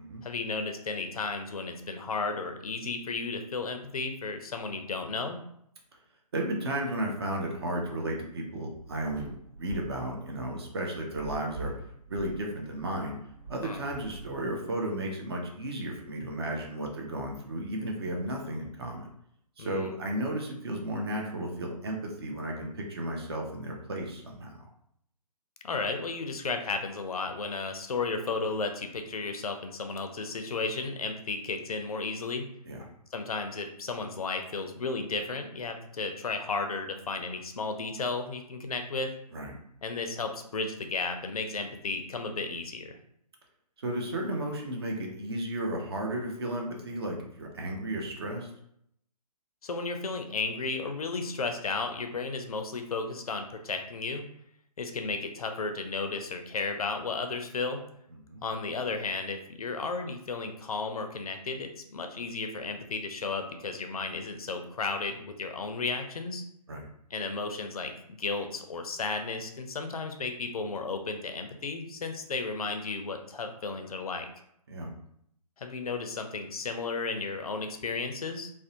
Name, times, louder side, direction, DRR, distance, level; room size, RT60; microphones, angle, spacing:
voice 1, 0.2-5.4 13.6-13.8 19.6-19.9 25.6-32.5 33.1-39.1 39.8-43.0 49.6-54.3 54.8-57.8 58.4-66.4 67.1-74.3 75.6-78.5, left 4 dB, 60° left, 6 dB, 0.4 m, -34 dB
voice 2, 6.3-9.3 9.6-11.7 12.1-13.2 13.5-19.1 19.6-24.7 32.7-32.8 39.3-39.5 43.8-48.5 58.3-58.4 66.7-66.9 74.7-74.9, right 1 dB, 40° right, 1 dB, 0.5 m, -34 dB
sound 1, 8.8-14.8, right 3 dB, 65° right, 1.0 m, -43 dB
2.5 x 2.0 x 2.7 m, 0.72 s
figure-of-eight pair, 140°, 21 cm